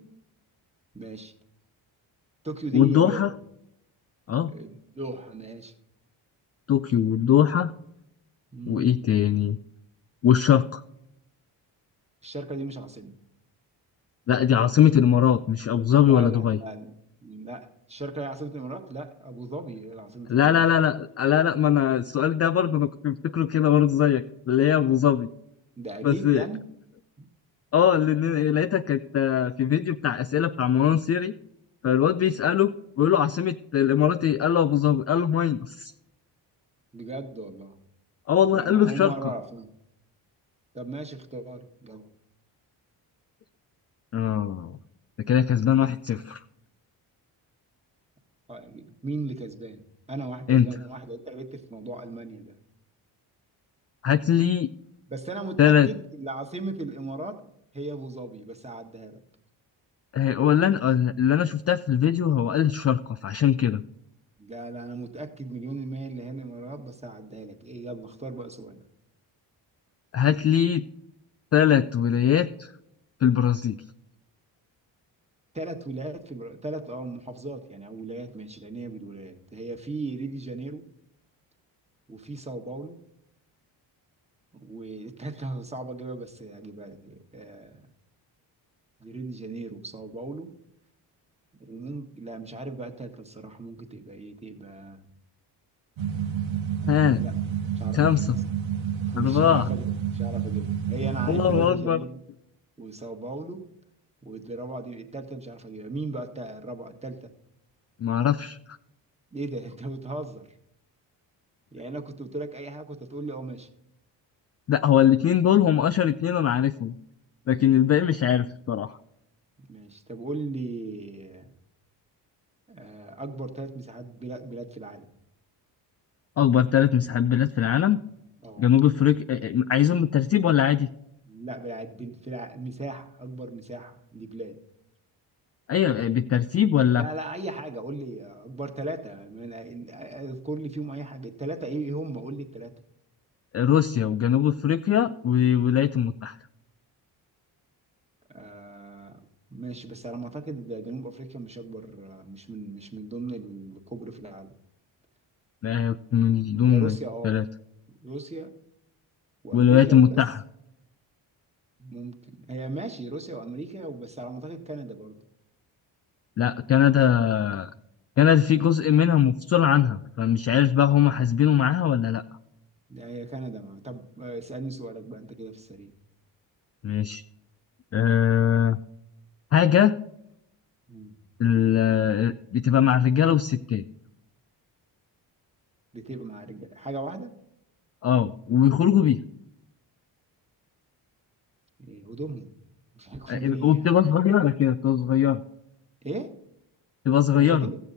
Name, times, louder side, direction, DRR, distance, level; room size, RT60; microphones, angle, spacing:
voice 1, 0.9-1.3 2.4-3.3 4.5-5.7 8.5-9.0 12.2-13.2 16.0-17.0 17.2-20.7 25.8-26.7 27.2-27.3 32.3-32.5 36.9-37.8 38.5-39.7 40.7-42.1 48.5-52.6 55.1-57.4 57.7-59.2 64.4-68.8 75.5-80.8 82.1-83.0 84.5-87.8 89.0-90.5 91.6-95.1 96.8-97.3 97.7-98.4 99.0-99.8 100.1-102.2 102.8-103.6 104.2-107.3 109.3-110.5 111.7-113.7 117.5-117.9 119.6-121.5 122.7-125.1 128.4-128.7 131.2-134.6 137.0-142.7 148.3-149.2 149.5-154.5 156.6-157.4 158.0-158.5 159.4-160.2 161.8-165.2 172.9-176.0 180.9-181.2 185.9-187.3 191.8-192.5 192.9-193.9 196.0-196.3 197.3-197.8, right 2 dB, 15° right, 5 dB, 1.4 m, -37 dB
voice 2, 2.7-3.3 4.3-4.5 6.7-7.7 8.7-9.6 10.2-10.8 14.3-16.6 20.3-25.3 26.0-26.4 27.7-31.3 31.8-32.7 33.0-35.9 38.3-39.1 44.1-44.8 45.3-46.4 50.5-50.7 54.0-54.7 55.6-55.9 60.1-63.8 70.1-70.8 71.5-72.7 73.2-73.8 96.9-97.2 97.9-98.4 99.2-99.7 101.3-102.0 108.0-108.6 114.7-116.9 117.5-119.0 126.4-128.0 128.6-130.9 135.7-137.1 143.5-146.4 155.6-157.0 157.2-157.4 159.5-160.3 166.4-167.7 168.2-172.2 176.8-177.2 177.9-178.8 179.5-180.0 181.4-183.8 188.0-189.2 193.3-195.4 197.1-197.7, left 9 dB, 35° left, 11 dB, 0.4 m, -21 dB
sound 1, 96.0-101.7, right 8 dB, 65° right, 1.2 m, -29 dB
14.5 x 7.2 x 4.0 m, 0.81 s
supercardioid pair, 55°, 50 cm